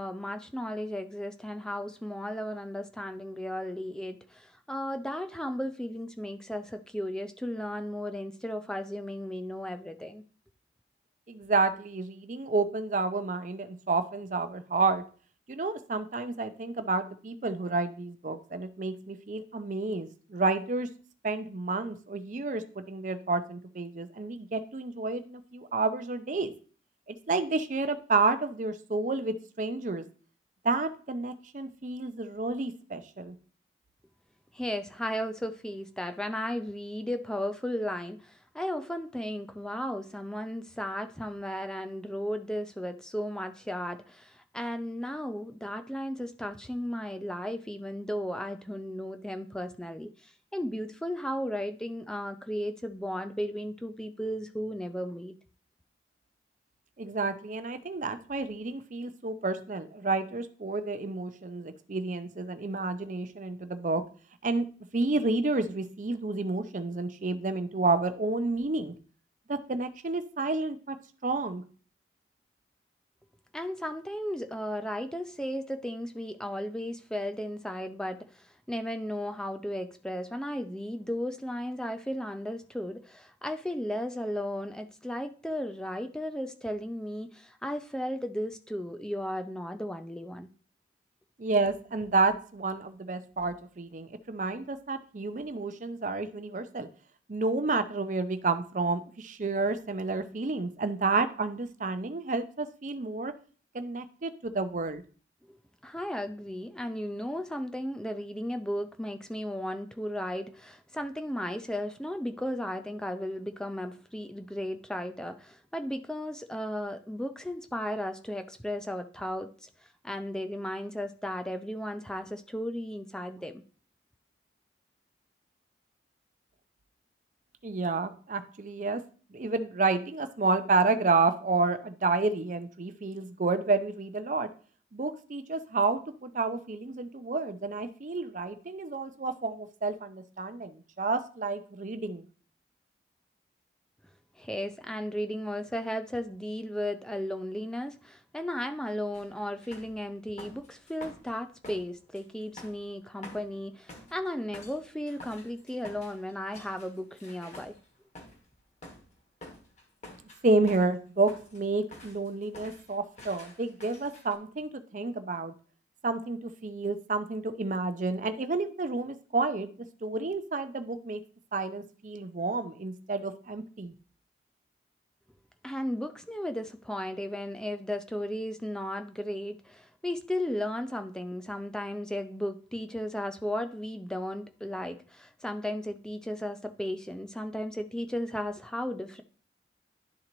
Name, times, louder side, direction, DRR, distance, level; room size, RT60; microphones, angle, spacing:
voice 1, 0.0-10.2 34.5-55.3 73.5-90.5 105.4-119.7 120.0-123.6 144.4-157.7 175.6-189.2, equal, 5° left, 7 dB, 0.4 m, -35 dB
voice 2, 11.3-15.0 15.5-20.9 21.2-26.5 27.1-30.0 30.6-33.3 57.0-64.0 64.4-64.6 64.9-68.9 69.5-71.0 71.2-71.6 91.4-96.9 97.3-103.3 103.7-105.0 127.6-129.0 129.3-134.5 134.9-142.2 160.4-165.5 166.0-169.7 170.0-171.2 171.5-173.9, right 3 dB, 45° right, 11 dB, 0.5 m, -30 dB
sound 1, 149.1-149.3 149.6-151.4 151.6-158.5 158.8-159.1 159.4-161.0 161.3-161.6 161.9-164.3, left 2 dB, 40° left, 1.2 m, -49 dB
11.5 x 3.8 x 3.0 m, 0.40 s
head